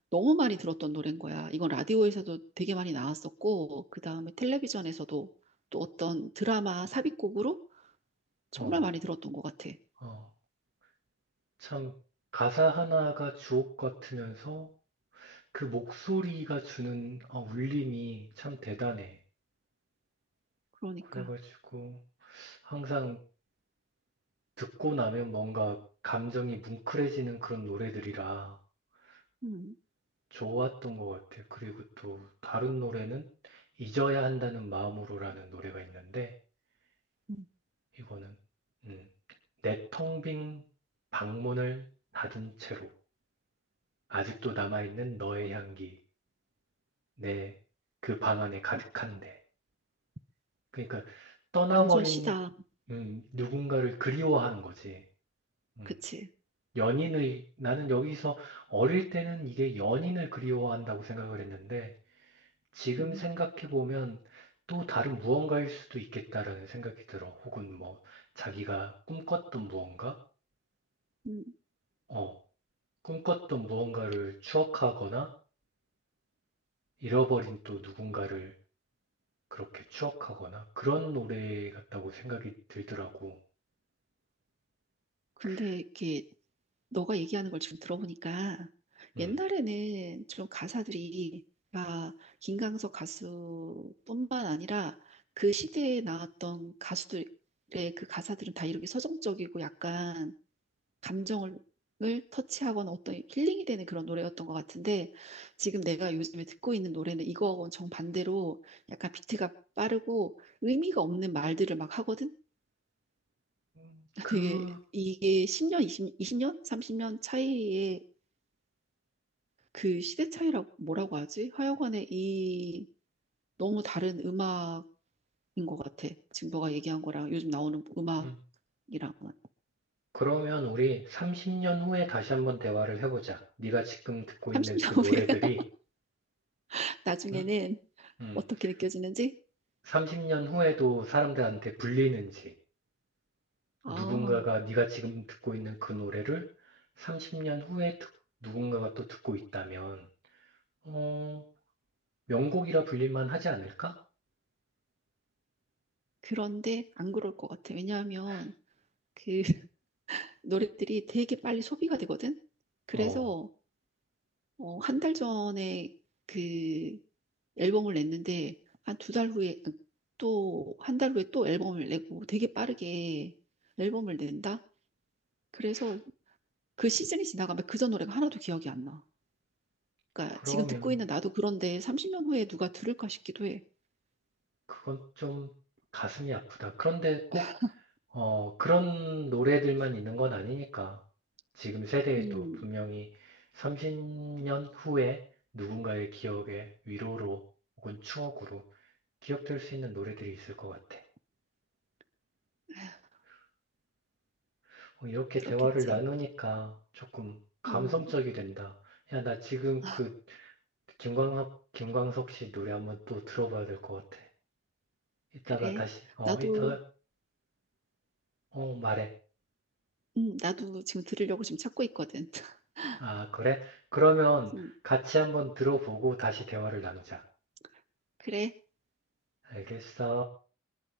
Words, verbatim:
너무 많이 들었던 노래인 거야. 이건 라디오에서도 되게 많이 나왔었고, 그 다음에 텔레비전에서도 또 어떤 드라마 삽입곡으로 정말 어, 많이 들었던 것 같아. 어. 참, 가사 하나가 주옥 같으면서 그 목소리가 주는 어, 울림이 참 대단해. 그러니까. 그래가지고 항상 듣고 나면 뭔가 감정이 뭉클해지는 그런 노래들이라 음, 좋았던 것 같아요. 그리고 또 다른 노래는 잊어야 한다는 마음으로라는 노래가 있는데 음. 이거는 음, 내텅 빈 방문을 닫은 채로 아직도 남아있는 너의 향기 내 그 방 안에 가득한데 그러니까 완전 떠나버린 시다. 음, 누군가를 그리워하는 거지. 음, 그치? 연인을 나는 여기서 어릴 때는 이게 연인을 그리워한다고 생각을 했는데 지금 음, 생각해 보면 또 다른 무언가일 수도 있겠다라는 생각이 들어. 혹은 뭐 자기가 꿈꿨던 무언가, 음, 어, 꿈꿨던 무언가를 추억하거나 잃어버린 또 누군가를 그렇게 추억하거나 그런 노래 같다고 생각이 들더라고. 근데 이렇게 너가 얘기하는 걸 지금 들어보니까 음, 옛날에는 좀 가사들이 막 김광석 가수뿐만 아니라 그 시대에 나왔던 가수들의 그 가사들은 다 이렇게 서정적이고 약간 감정을 터치하거나 어떤 힐링이 되는 그런 노래였던 것 같은데 지금 내가 요즘에 듣고 있는 노래는 이거하고는 정반대로 약간 비트가 빠르고 의미가 없는 말들을 막 하거든? 되게 그, 이게 십 년, 이십, 이십 년, 삼십 년 차이의 그 시대 차이라고 뭐라고 하지? 하여간에 이 너무 다른 음악인 것 같아. 지금 너가 얘기한 거랑 요즘 나오는 음, 음악이랑은. 그러면 우리 삼십 년 후에 다시 한번 대화를 해보자. 네가 지금 듣고 있는 삼십 년 그 후에 노래들이, 음, 나중에는 음, 어떻게 느껴지는지? 삼십 년 후에도 사람들한테 불리는지, 아, 누군가가 네가 지금 듣고 있는 그 노래를 삼십 년 후에 듣- 누군가가 또 듣고 있다면, 어, 명곡이라 불릴만 하지 않을까? 그런데 안 그럴 것 같아. 왜냐하면 그 노래들이 되게 빨리 소비가 되거든. 어, 그래서 어, 한 달 전에 그 앨범을 냈는데 한 두 달 후에 또 한 달 후에 또 앨범을 내고 되게 빠르게 앨범을 낸다. 그래서 그 시즌이 지나가면 그전 노래가 하나도 기억이 안 나. 그러니까 지금 듣고 그러면 있는 나도 그런데 삼십 년 후에 누가 들을까 싶기도 해. 그건 좀 가슴이 아프다. 그런데 꼭, 어, 그런 노래들만 있는 건 아니니까. 지금 세대에도 음, 분명히 삼십 년 후에 누군가의 기억에 위로로 혹은 추억으로 기억될 수 있는 노래들이 있을 것 같아. 어, 이렇게 대화를 그렇겠지. 나누니까 조금 음, 감성적이 된다. 야, 나 지금 그 김광석, 김광석 씨 노래 한번 또 들어봐야 될 것 같아. 이따가 그래. 다시, 어, 나도 이따가, 어, 말해. 음, 나도 지금 들으려고 지금 찾고 있거든. 아, 그래? 그러면 음, 같이 한번 들어보고 다시 대화를 나누자. 그래. 알겠어.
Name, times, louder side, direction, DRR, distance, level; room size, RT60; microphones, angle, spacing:
voice 1, 0.1-5.3 5.7-7.6 8.5-9.8 20.8-21.3 29.4-29.7 37.3-37.5 51.7-52.5 55.9-56.3 63.0-63.2 71.2-71.4 85.4-86.2 86.9-88.7 89.0-91.4 91.7-97.3 97.7-100.3 101.0-101.6 102.0-109.5 109.8-112.3 114.2-114.6 114.9-118.0 119.7-122.9 123.6-124.8 125.6-128.3 128.9-129.3 134.5-135.2 136.7-139.4 143.8-144.4 156.2-158.5 159.2-159.6 160.1-162.4 162.9-163.5 164.6-165.9 166.3-167.0 167.6-168.6 168.9-169.7 170.2-173.3 173.8-174.6 175.5-176.0 176.8-179.0 180.2-183.6 187.3-187.5 192.2-192.7 202.7-203.0 205.4-205.5 205.9-206.0 207.7-208.0 209.8-210.0 215.6-215.8 216.2-216.8 220.2-223.0 224.5-224.7 228.2-228.5, right 2 dB, 35° right, 13 dB, 0.9 m, -33 dB
voice 2, 11.6-11.9 12.3-14.7 15.1-19.2 21.1-23.2 24.6-25.8 26.0-28.6 29.1-29.2 30.3-36.3 37.9-38.3 38.8-39.0 39.6-40.6 41.1-41.9 42.1-42.9 44.1-45.9 47.2-47.5 48.0-49.4 50.7-52.3 52.9-55.0 55.8-55.9 56.7-61.9 62.7-70.2 72.1-72.3 73.0-75.3 77.0-78.5 79.5-83.4 85.4-85.7 89.2-89.3 113.8-114.8 128.2-128.3 130.1-135.6 137.3-137.4 138.2-138.4 139.8-142.5 143.9-146.4 147.0-148.1 148.4-150.1 150.8-151.4 152.3-153.9 158.3-158.4 162.9-163.3 175.7-175.9 180.3-180.9 184.7-185.5 185.9-187.4 188.1-191.0 191.5-195.2 195.5-197.4 197.8-198.6 199.2-201.0 204.7-207.4 207.6-210.5 211.0-211.5 211.7-214.3 215.5-216.8 218.5-219.1 223.0-227.2 229.4-230.2, right 2 dB, 60° right, 0 dB, 2.3 m, -32 dB
26.0 x 11.0 x 3.7 m, 0.37 s
head